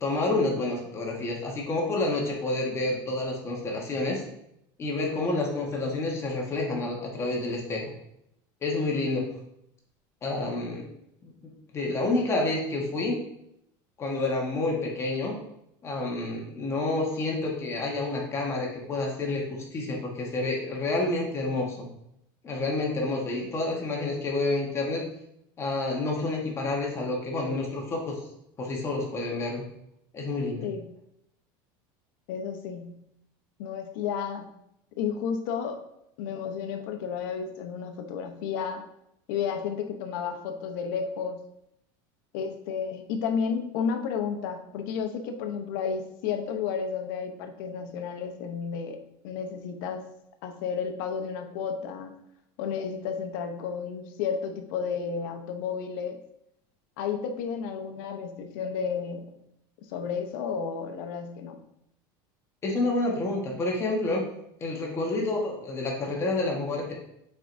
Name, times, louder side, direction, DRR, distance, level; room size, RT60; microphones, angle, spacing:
voice 1, 0.0-4.2 4.8-7.8 8.6-9.3 10.2-10.8 11.2-13.2 14.0-15.3 15.8-19.4 19.7-21.9 22.4-25.0 25.6-28.2 28.6-29.6 30.1-30.6 62.6-64.2 64.6-66.9, left 2 dB, 25° left, -1 dB, 1.3 m, -29 dB
voice 2, 30.6-31.0 32.3-33.0 33.6-34.5 35.0-35.8 36.2-38.9 39.3-41.4 42.3-50.1 50.4-52.1 52.6-56.2 57.0-59.4 59.8-61.7, left 6 dB, 70° left, 6 dB, 0.8 m, -32 dB
8.5 x 4.5 x 2.6 m, 0.79 s
supercardioid pair, 145°, 11 cm